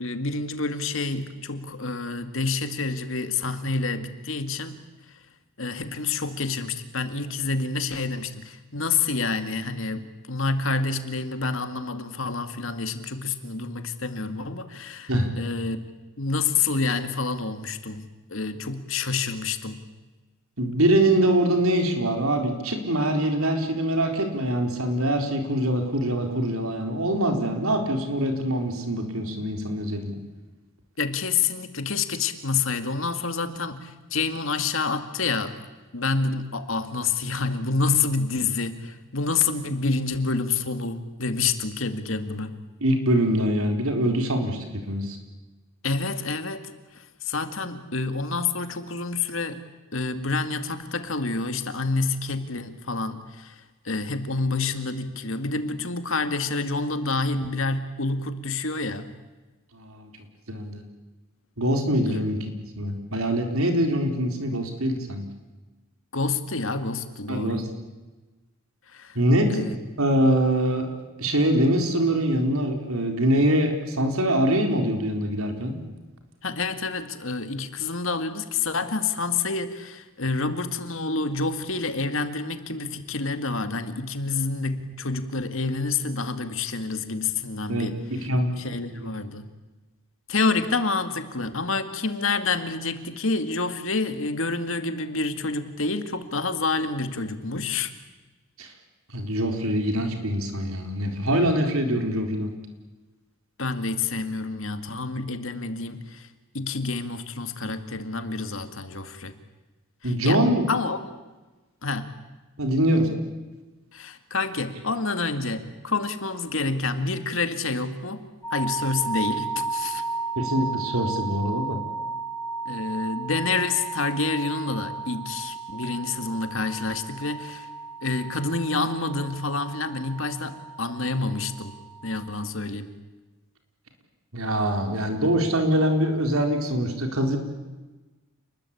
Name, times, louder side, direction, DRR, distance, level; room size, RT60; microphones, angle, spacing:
voice 1, 0.0-4.8 5.6-15.8 16.2-19.8 31.0-35.6 35.9-42.6 45.8-46.6 46.9-49.6 49.9-59.1 62.1-62.2 64.5-64.6 66.1-67.7 68.9-69.2 69.5-69.8 76.4-88.0 88.6-89.5 90.3-97.9 103.6-106.3 106.5-109.3 110.0-110.4 110.7-111.1 111.8-112.1 113.9-118.2 118.5-120.0 122.7-127.7 128.0-131.7 132.0-132.9, left 4 dB, 65° left, 9 dB, 2.2 m, -28 dB
voice 2, 20.6-30.1 42.8-44.6 44.9-45.2 59.7-60.1 60.5-60.8 61.6-62.4 62.8-65.2 67.3-67.7 69.1-69.5 70.0-70.9 71.2-75.7 87.7-87.9 88.2-89.1 98.6-98.7 99.1-102.5 110.0-110.7 112.6-113.1 120.4-121.8 134.3-137.4, right 1 dB, 80° right, 4 dB, 4.2 m, -24 dB
sound 1, 118.4-132.5, right 4 dB, 10° left, 1.9 m, -34 dB
29.0 x 21.0 x 8.6 m, 1.2 s
head